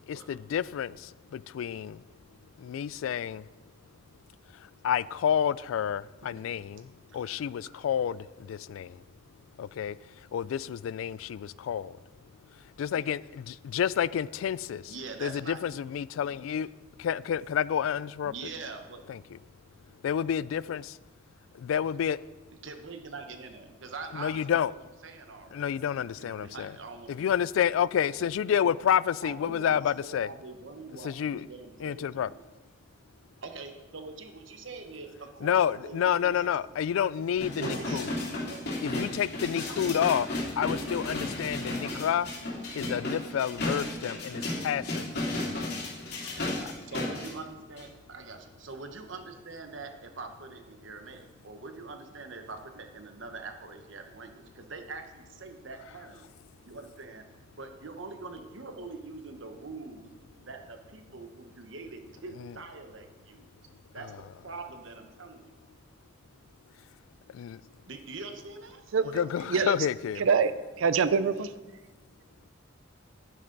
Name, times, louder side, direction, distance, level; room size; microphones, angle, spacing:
voice 1, 0.1-2.0 2.6-3.5 4.5-9.0 9.6-12.0 12.6-14.9 15.2-16.7 17.0-18.3 19.1-19.4 20.0-21.0 21.5-22.2 24.1-24.7 25.5-26.7 27.1-30.3 31.0-31.5 31.8-32.3 35.4-38.1 38.8-40.3 40.6-42.3 42.7-45.1 62.5-62.6 67.3-67.6 69.1-70.3, left 9 dB, 85° left, 0.3 m, -29 dB
voice 2, 14.9-15.8 18.2-19.0 22.6-24.6 25.0-25.6 26.2-27.4 29.2-32.4 33.4-35.5 35.8-36.7 37.2-37.3 37.6-38.6 46.9-56.3 56.7-57.2 57.6-60.0 60.5-63.5 63.9-64.1 64.4-65.5 67.9-69.3, right 3 dB, 70° right, 1.1 m, -44 dB
sound 1, 37.4-47.3 47.8-47.9, left 1 dB, 60° left, 3.0 m, -34 dB
voice 3, 70.2-70.5 70.8-71.5, right 5 dB, 90° right, 0.5 m, -24 dB
11.0 x 9.7 x 3.9 m
head